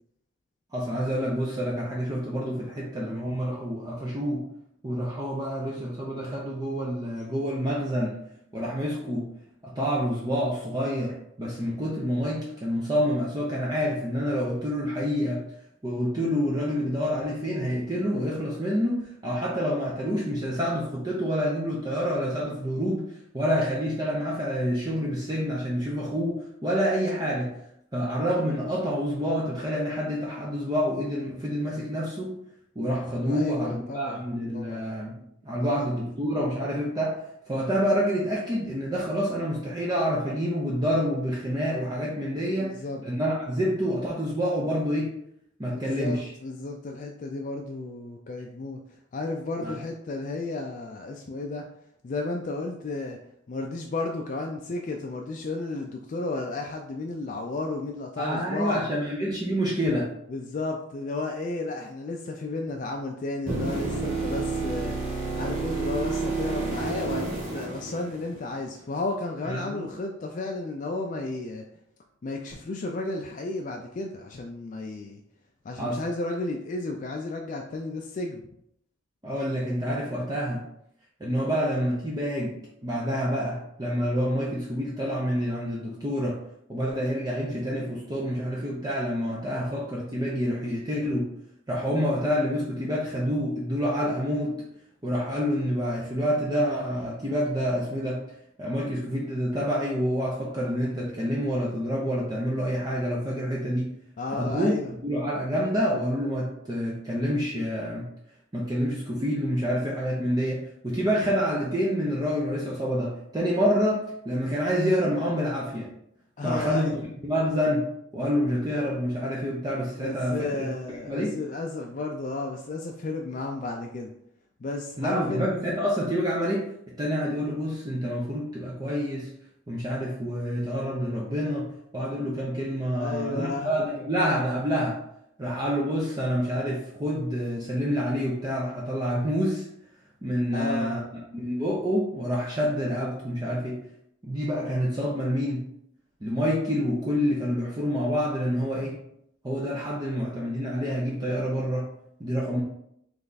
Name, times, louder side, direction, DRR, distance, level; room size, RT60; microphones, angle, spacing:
voice 1, 0.7-4.5 4.8-8.2 8.5-9.3 9.6-15.4 15.8-23.0 23.3-27.5 27.9-32.3 32.8-35.2 35.4-37.2 37.5-42.7 43.0-45.1 45.6-46.3 49.6-49.8 58.2-60.1 69.4-69.9 75.8-76.0 79.2-80.6 81.2-86.4 86.7-91.3 91.7-94.5 95.0-98.2 98.6-103.9 104.4-104.8 105.0-108.1 108.5-115.9 116.4-116.9 117.2-117.9 118.1-120.7 121.1-121.4 125.0-126.7 127.0-129.3 129.7-131.7 131.9-135.0 135.4-139.7 140.2-141.0 141.3-143.8 144.2-145.6 146.2-149.0 149.4-151.9 152.2-152.6, equal, 20° right, -4 dB, 0.6 m, -27 dB
voice 2, 33.2-34.2 34.5-34.8 35.6-35.9 42.6-43.0 45.7-48.8 49.1-51.6 52.0-53.2 53.5-58.8 60.3-65.0 65.4-67.2 67.5-71.7 72.2-75.2 75.6-78.4 104.2-104.9 116.4-117.0 120.0-124.1 124.6-125.4 133.0-133.7 140.5-141.0, left 2 dB, 40° left, 2 dB, 0.3 m, -33 dB
sound 1, 63.5-68.5 72.5-72.6, right 3 dB, 45° right, 1.2 m, -30 dB
3.4 x 3.2 x 4.0 m, 0.75 s
head